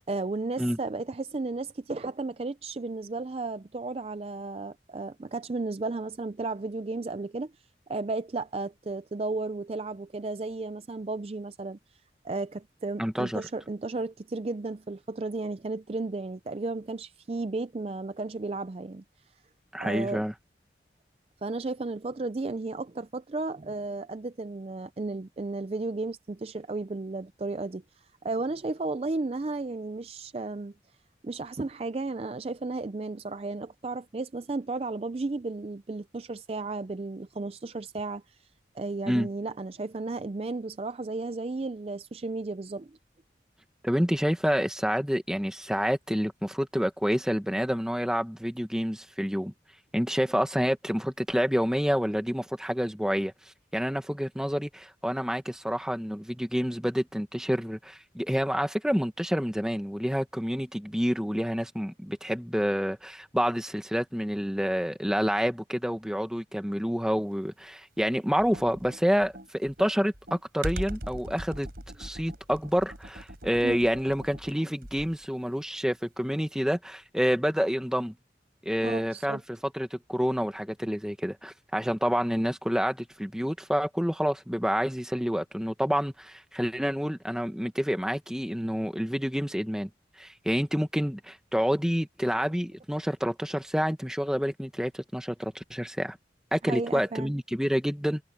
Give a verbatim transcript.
آه، والناس امم. بقيت احس ان الناس كتير حتى ما كانتش بالنسبه لها بتقعد على آه، ما كانتش بالنسبه لها مثلا بتلعب فيديو جيمز قبل كده. آه، بقت لا ت- تدور وتلعب وكده، زي مثلا بابجي مثلا. آه، كانت انتشر انتشرت. انتشرت كتير جدا في الفتره دي، يعني كانت ترند، يعني تقريبا ما كانش في بيت ما ما كانش بيلعبها يعني. حقيقي آه، فعلا. فانا شايفه ان الفتره دي يعني هي اكتر فتره آه، ادت ان ان ال- ان الفيديو جيمز تنتشر قوي بال- بالطريقه دي. آه، وانا شايفه والله انها يعني مش آم، مش احسن حاجه، يعني انا شايفه انها ادمان بصراحه. يعني انا كنت اعرف ناس مثلا تقعد على بابجي بال بال اتناشر ساعه، بال خمستاشر ساعه. آه، امم. يعني لا، انا شايفه انها ادمان بصراحه، زيها زي السوشيال ميديا بالظبط. طب انت شايفة السعادة، يعني الساعات اللي المفروض تبقى كويسة للبني آدم ان هو يلعب فيديو جيمز في اليوم، انت شايفة اصلا هي بت- المفروض تتلعب يومية ولا دي المفروض حاجة اسبوعية؟ يعني انا في وجهة نظري، وانا معاك الصراحة ان الفيديو جيمز بدأت تنتشر. هي على فكرة منتشرة من زمان وليها كوميونيتي كبير وليها ناس م- بتحب آه، بعض السلسلات من ال- الالعاب وكده وبيقعدوا يكملوها و... يعني معروفة. بس هي في- انتشرت اكتريا او اخذت صيت اكبر آه، يعني اللي ما كانش ليه في الجيمز وملوش في الكوميونيتي ده آه، بدأ ينضم اه آه، فعلا في بالظبط. فترة الكورونا والحاجات اللي زي كده، عشان طبعا الناس كلها قعدت في البيوت فكله خلاص بيبقى عايز يسلي وقته. انه طبعا خلينا نقول انا متفق معاكي انه الفيديو جيمز ادمان. يعني انت ممكن تقعدي تلعبي اتناشر تلتاشر ساعة انت مش واخدة بالك ان انت لعبت اتناشر تلتاشر ساعة، اكلت حقيقه وقت فعلا. منك كبيرة جدا.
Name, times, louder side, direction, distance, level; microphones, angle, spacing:
voice 1, 0.1-7.6 7.9-11.8 12.2-19.0 19.8-20.2 21.4-30.7 31.2-38.5 38.7-43.0 73.6-73.8 78.8-79.4 92.4-92.5 96.6-97.3, right 3 dB, 35° right, 0.4 m, -34 dB
voice 2, 13.0-13.4 19.7-20.3 39.1-39.3 43.8-49.5 49.9-53.3 53.7-71.7 72.0-78.1 78.6-79.4 79.7-89.9 90.2-96.2 96.5-98.2, equal, 5° right, 1.4 m, -28 dB
Computer keyboard, 68.4-75.2, right 1 dB, 55° right, 5.0 m, -40 dB
head